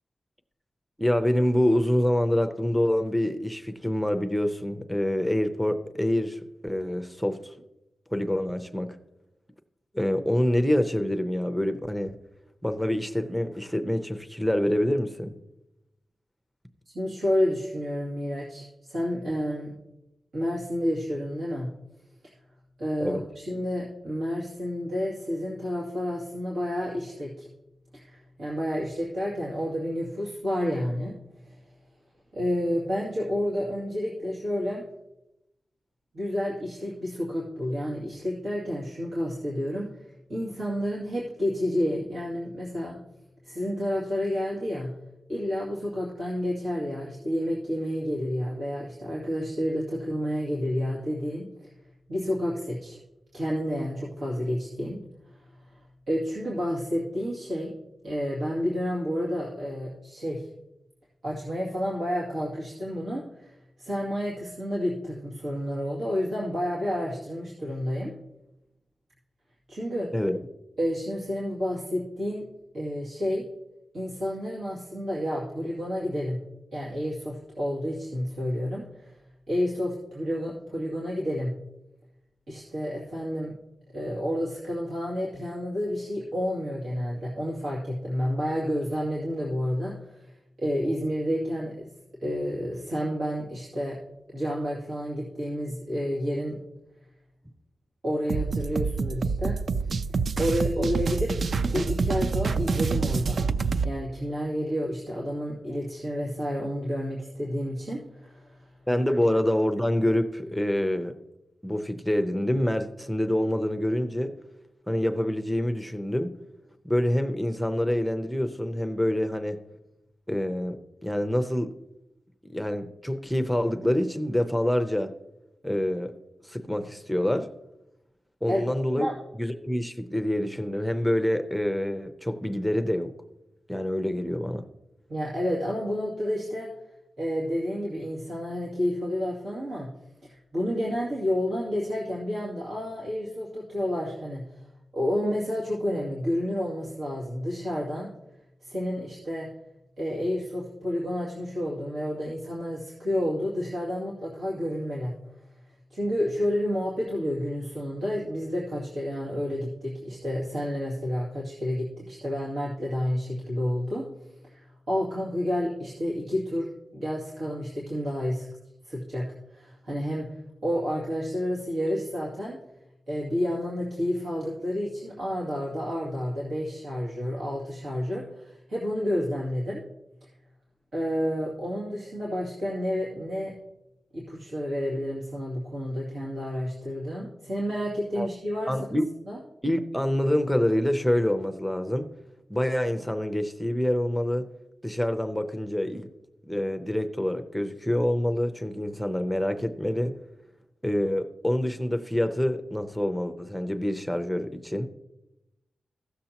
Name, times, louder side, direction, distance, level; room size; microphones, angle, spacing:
voice 1, 1.0-7.5 8.1-9.0 9.9-12.1 12.6-15.3 23.0-23.2 70.1-70.4 108.9-111.2 111.6-114.3 114.9-116.3 116.8-119.6 120.3-121.7 122.4-125.1 125.6-126.1 126.4-127.5 128.4-129.1 129.4-133.1 133.7-134.6 188.2-188.3 188.7-189.0 189.6-192.1 192.5-194.5 194.8-196.1 196.5-200.2 200.8-204.9, left 1 dB, ahead, 0.5 m, -26 dB
voice 2, 16.9-19.7 20.3-21.7 22.8-27.3 27.9-31.1 31.4-31.6 32.3-34.9 36.1-43.0 43.4-44.9 45.3-51.7 52.1-53.0 53.3-55.0 55.3-55.4 56.1-57.7 58.0-60.5 61.2-68.1 69.7-70.1 70.8-72.5 72.7-73.4 73.9-76.4 76.7-79.1 79.5-81.5 82.5-83.5 83.9-91.9 92.2-94.0 94.3-96.6 98.0-100.0 100.4-101.3 101.7-103.4 103.8-108.7 128.5-128.6 129.0-129.1 135.1-136.7 137.2-139.9 140.2-144.7 144.9-148.1 148.6-149.5 150.0-155.2 155.9-164.0 164.4-168.5 168.8-172.6 173.1-179.8 180.2-180.3 180.9-183.5 184.1-188.7 189.2-189.4, equal, 80° right, 2.3 m, -30 dB
sound 1, 98.3-103.9, right 4 dB, 55° right, 0.3 m, -27 dB
16.0 x 6.8 x 2.9 m
wide cardioid pair, 165°, 0 cm